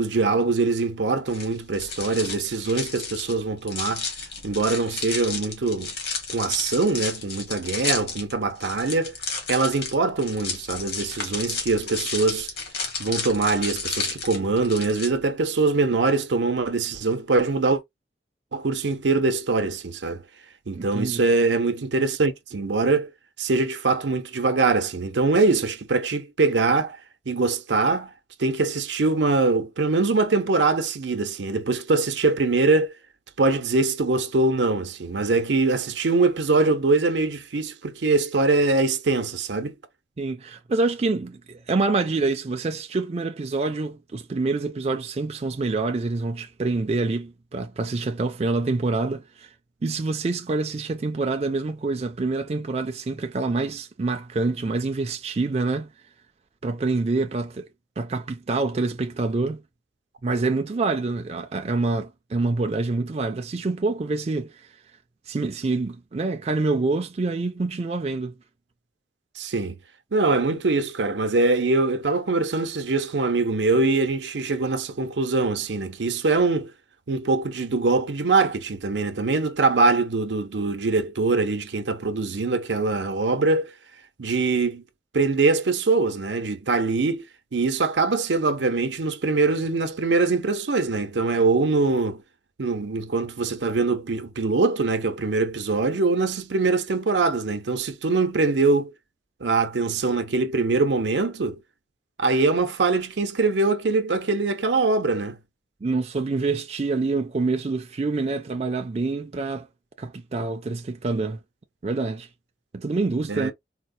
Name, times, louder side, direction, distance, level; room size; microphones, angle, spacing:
voice 1, 0.0-4.1 4.4-5.9 6.3-9.1 9.5-12.5 13.0-17.8 18.5-20.2 20.7-23.1 23.4-27.0 27.3-28.1 28.4-32.9 33.4-39.7 69.4-69.7 70.1-76.7 77.1-83.7 84.2-84.8 85.1-87.2 87.5-92.2 92.6-98.9 99.4-101.6 102.2-105.4 113.3-113.5, right 3 dB, 85° right, 0.7 m, -23 dB
sound 1, 1.3-15.1, left 4 dB, 60° left, 1.4 m, -32 dB
voice 2, 20.7-21.2 40.2-49.5 49.8-55.9 56.6-57.7 58.0-59.6 60.2-64.7 65.3-68.3 105.8-109.7 110.0-111.4 111.8-112.3 112.7-113.5, right 3 dB, 35° right, 0.4 m, -26 dB
4.3 x 2.1 x 2.6 m
head